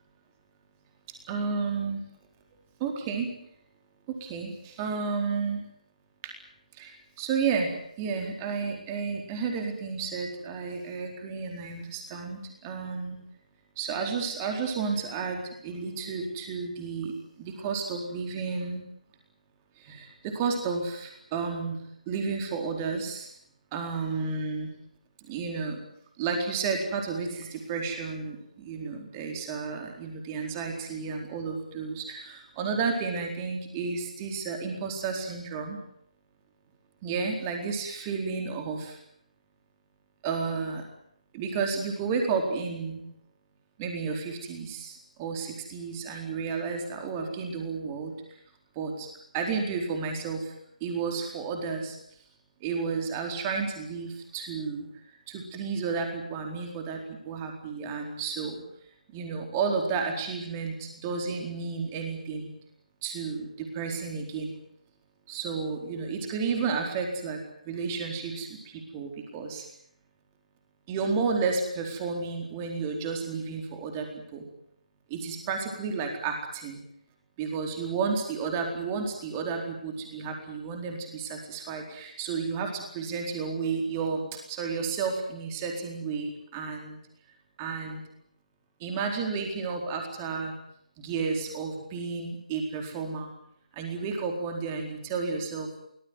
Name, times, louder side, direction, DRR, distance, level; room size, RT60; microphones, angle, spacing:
voice 1, 1.3-2.0 2.8-3.3 4.1-5.6 6.2-6.3 6.7-13.2 13.8-17.1 17.4-18.8 19.8-21.8 22.1-23.3 23.7-24.7 25.3-25.8 26.2-35.8 37.0-39.0 40.2-40.8 41.3-43.0 43.8-48.1 48.8-49.1 49.3-50.5 50.8-52.0 52.6-54.8 55.3-58.6 59.1-62.5 63.0-64.5 65.3-69.7 70.9-74.4 75.1-76.8 77.4-87.0 87.6-88.0 88.8-90.5 91.0-93.3 93.7-95.8, right 5 dB, 20° right, 3 dB, 4.3 m, -32 dB
24.5 x 19.5 x 9.6 m, 0.72 s
figure-of-eight pair, 150°, 4 cm